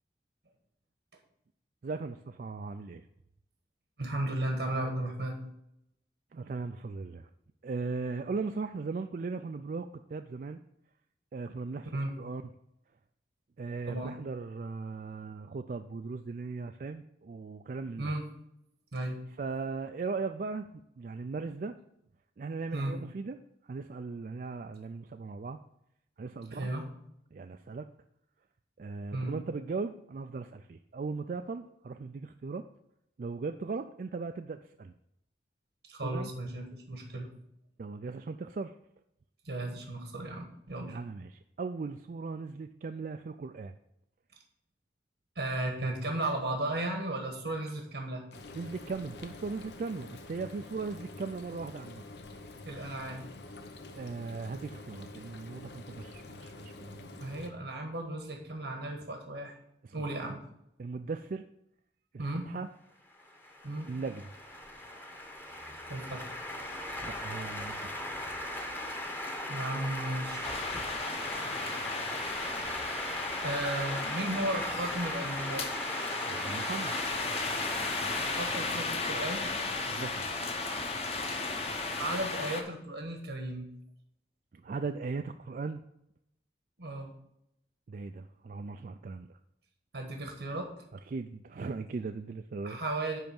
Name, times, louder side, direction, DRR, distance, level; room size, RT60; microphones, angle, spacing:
voice 1, 1.8-3.0 6.3-7.3 7.6-10.6 11.3-12.4 13.6-18.1 19.4-20.7 21.0-21.7 22.4-23.4 23.7-25.6 26.2-26.7 27.3-27.9 28.8-32.7 33.2-34.9 36.0-36.3 37.8-38.8 40.9-43.7 48.5-52.0 53.9-57.2 59.8-60.1 60.8-61.4 62.1-62.7 63.9-64.2 67.0-68.2 76.3-77.0 79.9-80.3 84.5-85.8 87.9-89.3 91.1-92.8, right 4 dB, 50° right, 7 dB, 0.3 m, -38 dB
voice 2, 4.0-5.4 11.8-12.1 13.9-14.1 18.0-18.2 18.9-19.2 22.7-23.0 26.5-26.9 29.1-29.3 35.9-37.3 39.4-41.0 45.3-48.2 52.7-53.3 57.2-59.6 59.9-60.4 62.2-62.5 63.6-63.9 65.9-66.3 69.5-70.8 73.4-75.6 78.4-79.4 82.0-83.7 86.8-87.1 89.9-90.7 92.6-93.2, right 1 dB, 85° right, 2 dB, 1.3 m, -35 dB
Frying (food), 48.3-57.5, left 2 dB, 75° left, 0.9 m, -47 dB
sound 1, 63.1-79.8, left 1 dB, 10° left, 1.0 m, -39 dB
sound 2, 70.4-82.6, left 3 dB, 35° left, 1.0 m, -35 dB
10.5 x 3.5 x 7.0 m, 0.80 s
head